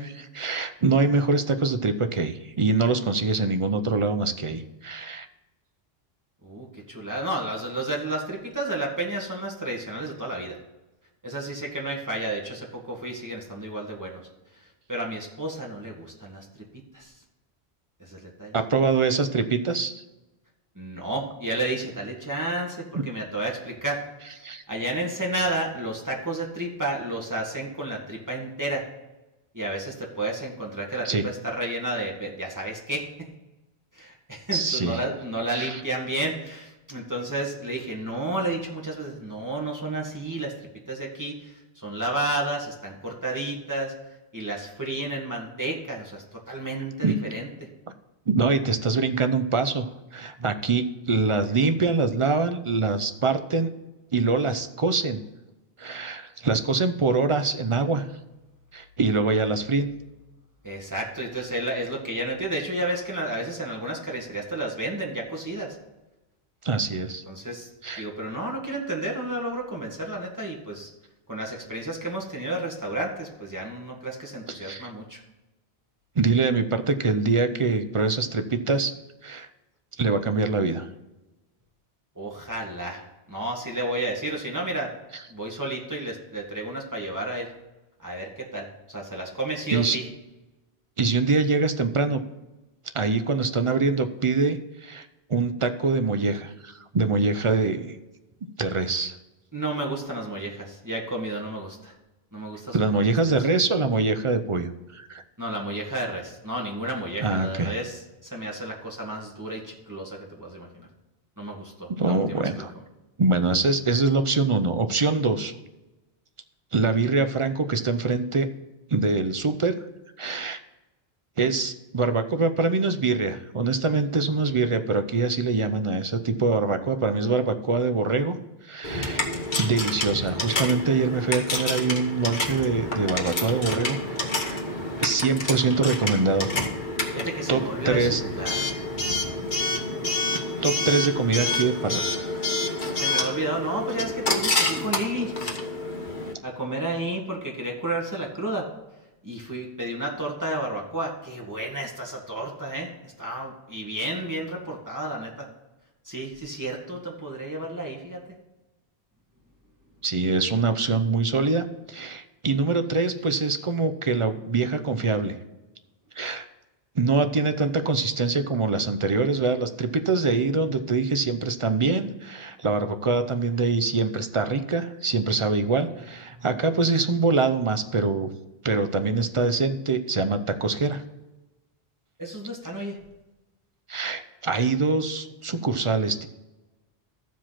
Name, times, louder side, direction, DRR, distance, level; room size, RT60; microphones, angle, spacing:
voice 1, 0.0-5.3 18.5-20.0 22.9-23.0 24.4-24.6 31.0-31.2 34.5-35.0 35.5-35.8 47.0-47.1 48.3-53.7 54.1-55.2 55.8-58.1 58.7-59.9 66.6-67.2 67.8-68.1 74.6-74.9 76.2-78.9 79.2-79.5 80.0-80.9 89.7-90.0 91.0-92.2 92.9-98.0 98.6-99.2 102.7-105.2 107.2-107.7 112.0-112.7 113.2-115.5 116.7-118.5 118.9-119.7 120.2-120.6 121.4-128.4 128.6-129.3 129.6-134.6 135.0-136.5 137.5-138.2 140.6-142.0 142.9-143.0 160.0-165.3 166.2-166.5 167.0-178.3 178.6-181.0 183.9-186.3, right 4 dB, 35° right, 9 dB, 0.6 m, -24 dB
voice 2, 6.4-10.6 11.2-14.2 14.5-16.5 16.9-17.1 18.0-18.5 20.8-24.0 24.3-28.9 29.5-33.1 33.9-40.5 40.9-44.0 44.3-47.7 60.6-65.8 67.2-67.7 67.9-70.9 71.3-75.2 82.2-83.0 83.3-84.9 85.3-87.5 88.0-90.1 99.5-102.0 102.3-103.4 105.4-110.9 111.4-112.7 137.1-138.8 142.9-145.3 146.4-148.7 149.2-155.5 156.0-158.2 182.2-183.0, right 1 dB, 15° right, -2 dB, 1.9 m, -31 dB
Coin (dropping) / Alarm, 128.8-146.3, left 2 dB, 45° left, 1.4 m, -28 dB
14.0 x 5.0 x 5.8 m, 1.0 s
omnidirectional pair, 1.1 m